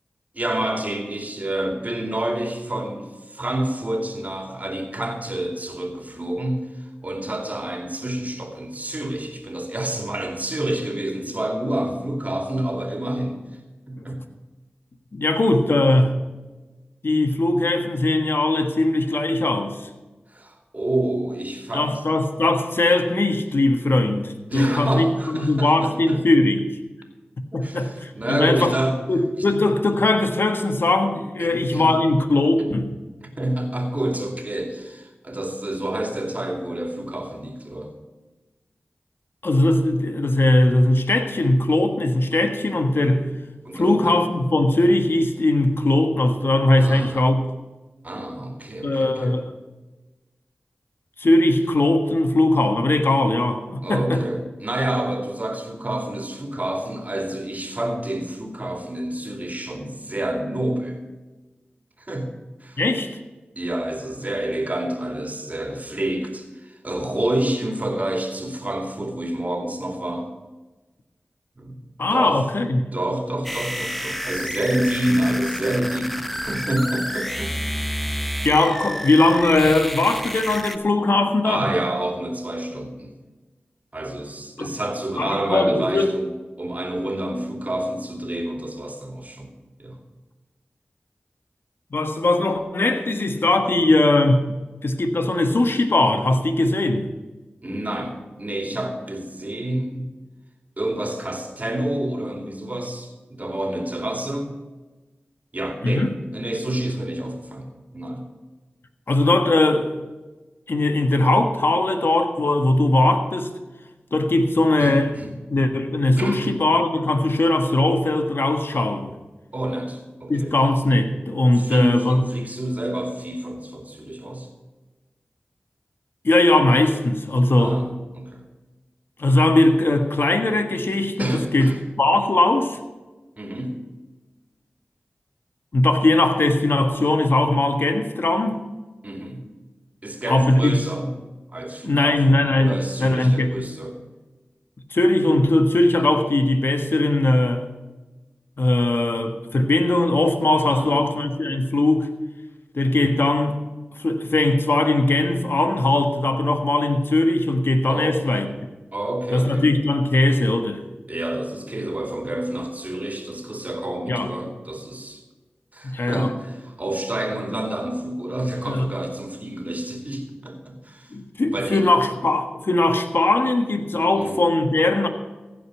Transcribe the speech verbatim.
Ja, Martin, ich äh, bin neulich von Frankfurt nach Alicante zurückgeflogen und hatte einen Zwischenstopp in Zürich. Ich bin das erste Mal in Zürich gewesen, zwar nur am Flughafen, aber immerhin. Ja gut, äh, die Flughäfen sehen ja alle ziemlich gleich aus. Oh, ich fand. Das, das, das zählt nicht, lieber Freund. Du kannst nicht sagen, du warst in Zürich. Also Naja, gut, ich einfach, da. du, Ich, du, du könntest höchstens sagen, äh, ich war in Kloten. ach gut, okay. Das, äh, so heißt der Teil, wo der Flughafen liegt, oder? Also das, das, äh, das ist ein Städtchen, Kloten ist ein Städtchen und der Und okay. Flughafen von Zürich ist in Kloten, also darum heißt eigentlich Ah, auch ah, okay, okay, okay. äh, Zürich-Kloten Flughafen, aber egal, ja. Okay. Naja, aber du sagst, Flughafen ist Flughafen. Also ich fand den Flughafen in Zürich schon sehr nobel. Echt? Ja, also sehr elegant alles, sehr gepflegt. Äh, ruhig im Vergleich zu Frankfurt, wo ich morgens noch war. Ah, Doch, okay. doch, doch, doch, doch, doch. Also sehr intim, alles sehr intim. Ja, ko- wie lange äh, warst du denn an dem Flughafen Ah da? ja, auch nur zwei Stunden. Also es, es hat so gerade mal Aber gereicht, für, um, um eine Runde am Flughafen zu drehen und das war es dann auch schon. Ja. was, was noch nett ist, ist da die, äh, es gibt da so eine Sushi-Bar, hast du die gesehen? Nein, nee, ich habe gesehen, irgendwas Castello oder irgendwie sowas. Da war auch eine Terrasse. Ja, nee, Mhm. nee, Sushi ist mir nicht aufgefallen. Nein. Also dort äh, in, in der Haupthalle dort, wo, wo du wartest, dort gibt es so eine, eine, eine Sushi-Bar, da kannst du schön aufs Rollfeld rausschauen. Oh, nett. Ist Okay. ganz nett. Und Flie äh, flie was, fliegst du selber viel von, von Zürich aus? ja, ja, meistens. Also, Ah, okay. also haben wir äh, kleinere Geschichten, das geht von Basel aus. Mhm. Und auch je nach Destination ist auch mal Genf dran. Mhm. Ist Genf Aber die, größer als nein, nein, Flughafen oder nein, ist nein, Zürich nein. der Ge- größte? Zürich und äh, Zürich hat auch die, die besseren äh, äh, Verbindungen. Oftmals hast du auch zum Beispiel einen Flug, der geht dann, f- fängt zwar in Genf an, haltet aber nochmal in Zürich und geht dann erst Oh, weiter. okay, Das ist okay. natürlich dann Käse, oder? Ja, das ist Käse, weil von Genf nach Zürich, das kriegst du ja kaum mit, Ja, oder? Das ist ja, ja. Aufsteigen und Landeanflug, oder? Der kommt doch gar nicht zum Fliegen richtig. Für, Weil für, nach, ich, Spa für nach Spanien gibt es auch hm, von Bern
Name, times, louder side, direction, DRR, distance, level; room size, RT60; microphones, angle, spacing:
voice 1, 0.3-13.4 13.9-14.2 20.3-22.0 24.5-26.2 27.5-29.0 29.4-29.5 31.4-31.9 32.6-32.7 33.2-37.9 43.6-44.2 46.8-47.3 48.0-49.4 53.8-61.0 62.0-62.3 62.6-62.8 63.6-70.3 71.6-71.8 72.1-72.5 72.9-77.5 81.4-83.1 83.9-89.5 89.8-90.0 97.6-100.1 100.8-104.5 105.5-108.3 114.8-115.4 116.2-116.5 119.5-120.6 121.6-124.5 127.6-128.4 131.2-131.8 133.4-133.8 139.0-139.5 140.0-141.1 141.5-144.0 150.7-151.0 157.9-158.2 158.9-159.7 161.1-165.2 165.7-171.1 171.5-171.9 174.2-174.4, right 1 dB, 40° right, 4 dB, 2.7 m, -28 dB
voice 2, 15.1-16.1 17.0-19.8 21.7-26.7 27.5-28.7 29.1-32.9 39.4-43.3 43.7-47.4 48.8-49.5 51.2-54.2 62.8-63.2 72.0-72.9 78.4-81.6 84.6-84.7 85.2-86.1 91.9-94.5 94.8-97.1 105.8-106.1 109.1-110.0 110.7-113.5 114.1-115.1 115.5-119.1 120.3-122.2 126.2-127.7 129.2-131.7 132.0-132.8 135.7-138.6 140.3-140.8 141.8-143.6 144.9-147.6 148.6-152.1 152.7-153.6 154.0-158.5 159.3-160.8 164.1-164.3 165.8-166.3 168.6-168.9 171.1-175.1, left 2 dB, 65° left, 6 dB, 1.5 m, -20 dB
sound 1, 73.4-80.8, equal, 5° left, 0.9 m, -30 dB
15.5 x 5.3 x 9.2 m, 1.2 s
cardioid pair, 40°, 4 cm